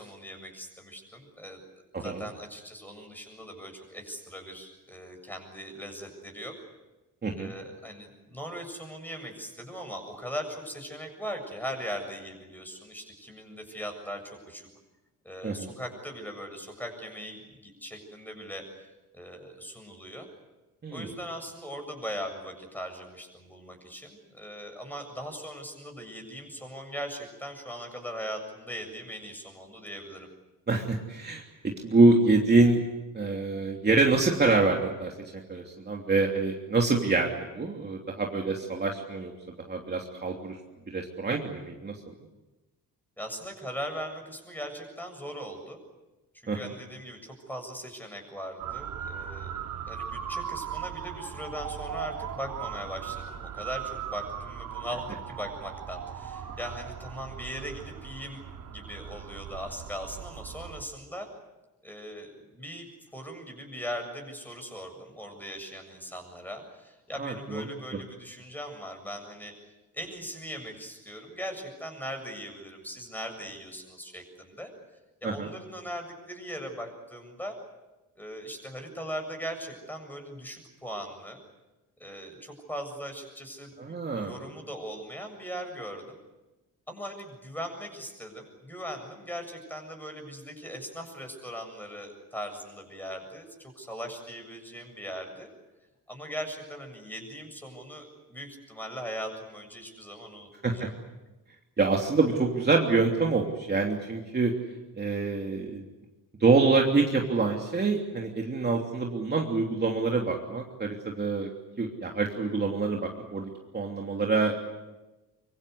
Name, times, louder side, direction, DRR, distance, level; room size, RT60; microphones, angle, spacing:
voice 1, 0.0-1.6 2.0-6.6 7.4-14.7 15.2-18.9 19.1-20.3 20.9-30.3 43.2-45.8 46.4-49.6 49.9-61.3 61.8-69.6 69.9-74.7 75.2-77.6 78.2-81.4 82.0-83.7 84.1-86.2 86.9-95.5 96.1-100.9, equal, 5° left, 5 dB, 7.5 m, -40 dB
voice 2, 30.7-31.4 31.8-32.8 33.1-39.3 39.7-40.6 40.9-42.1 46.5-46.6 67.2-67.6 75.2-75.5 83.8-84.4 100.6-100.9 101.8-104.5 105.0-105.8 106.4-111.5 111.8-114.6, right 3 dB, 30° right, 0 dB, 3.1 m, -26 dB
Motor vehicle (road) / Siren, 48.6-60.9, right 8 dB, 70° right, 3.0 m, -38 dB
25.5 x 24.0 x 8.2 m, 1.1 s
cardioid pair, 110°, 34 cm